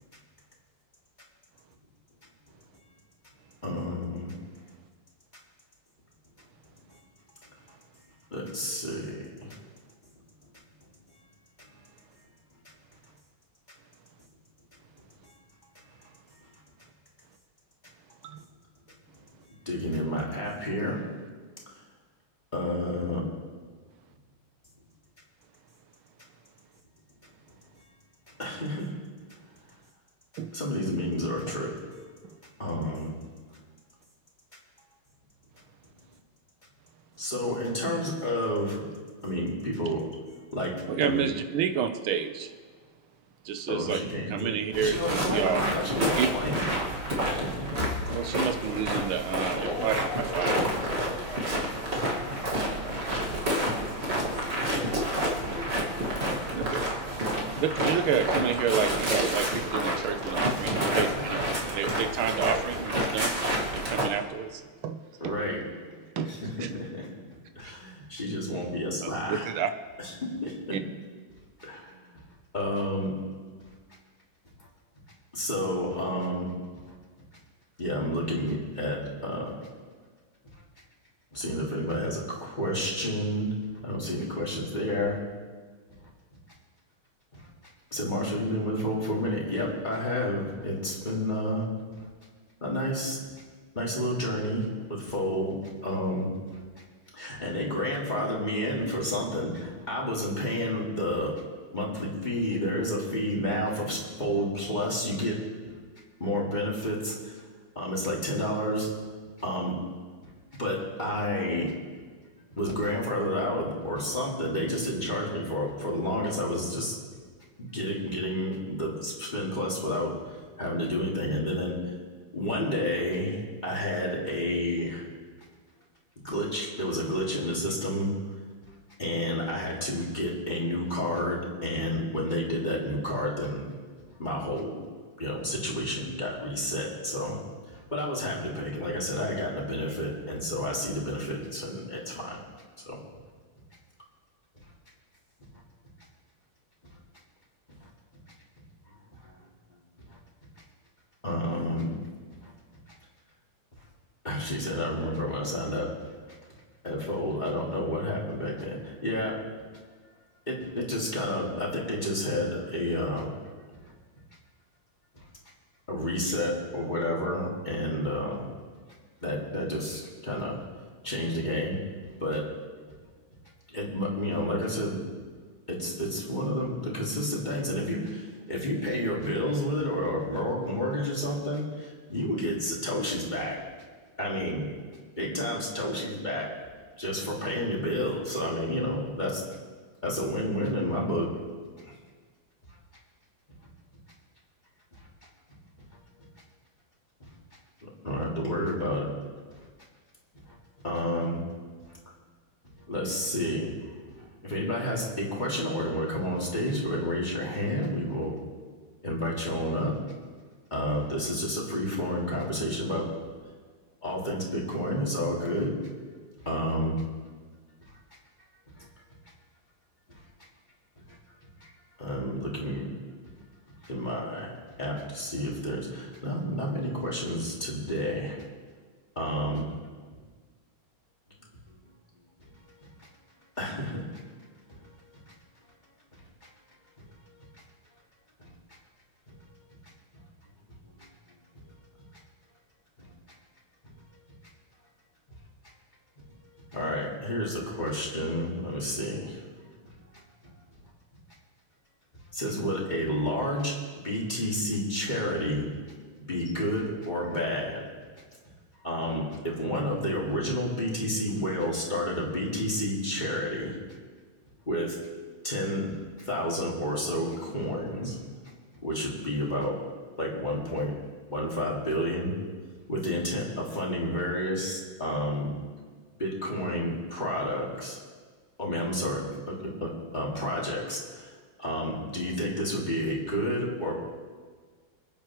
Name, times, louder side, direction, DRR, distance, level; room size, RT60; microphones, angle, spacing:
voice 1, 3.6-4.3 8.3-9.5 11.6-11.8 15.2-15.3 16.4-16.5 19.7-21.0 21.7-21.8 22.5-23.3 28.4-28.9 30.5-31.8 32.6-33.2 37.2-38.9 39.2-40.1 40.5-41.3 43.7-46.6 47.3-47.7 60.5-60.6 61.2-61.4 65.2-65.7 66.2-67.2 67.6-69.5 70.0-70.8 71.6-72.0 72.5-73.2 75.3-76.5 76.9-77.0 77.8-79.7 81.3-83.5 83.8-85.2 87.3-87.5 87.9-92.1 92.6-93.2 93.7-96.6 97.1-101.3 101.7-105.4 106.2-107.4 107.8-108.9 109.4-109.8 110.6-111.8 112.6-117.0 117.6-121.9 122.3-125.0 126.2-128.1 129.0-133.7 134.2-134.9 135.2-137.4 137.7-142.4 142.9-143.0 147.8-147.9 149.2-149.4 150.1-150.2 151.2-151.9 152.4-152.5 154.2-156.1 156.8-159.4 160.5-163.3 165.1-165.2 165.9-168.5 169.2-170.6 171.0-171.8 172.2-172.5 173.7-175.0 175.7-183.6 184.2-184.8 185.2-186.5 187.0-189.4 190.0-191.3 191.8-191.9 196.2-196.3 197.2-197.3 197.8-199.1 200.5-200.6 200.8-201.4 202.8-203.7 204.2-208.4 209.0-210.0 210.7-213.1 214.0-215.7 216.4-217.0 218.7-218.9 220.1-220.2 221.1-221.2 221.6-221.7 222.0-222.9 223.8-228.4 229.2-229.7 231.7-231.8 232.4-232.5 232.8-233.1 233.6-234.2 234.7-234.9 237.0-237.1 238.4-238.5 239.3-239.4 240.8-241.1 241.5-241.6 243.0-243.1 243.8-243.9 246.2-246.3 246.7-249.4 250.4-250.5 252.3-253.8 254.0-255.7 256.2-257.8 258.8-263.7 264.7-265.0 265.4-268.2 268.8-269.8 270.2-270.9 271.3-272.3 272.9-275.5 276.2-278.0 278.6-281.3 281.6-283.9, left 1 dB, 20° left, -4 dB, 2.2 m, -30 dB
voice 2, 40.9-42.5 43.4-44.0 44.3-45.6 46.2-46.3 48.1-49.9 50.3-50.5 56.5-56.9 57.6-63.3 63.7-65.0 65.2-65.4 66.2-66.3 66.6-66.7 69.0-69.7 70.7-70.8, right 7 dB, 80° right, 9 dB, 1.6 m, -29 dB
sound 1, 44.7-64.0, right 1 dB, 30° right, 2.0 m, -29 dB
voice 3, 49.4-53.0 53.6-56.5, left 2 dB, 55° left, -8 dB, 2.6 m, -40 dB
26.5 x 9.3 x 3.1 m, 1.5 s
omnidirectional pair, 2.3 m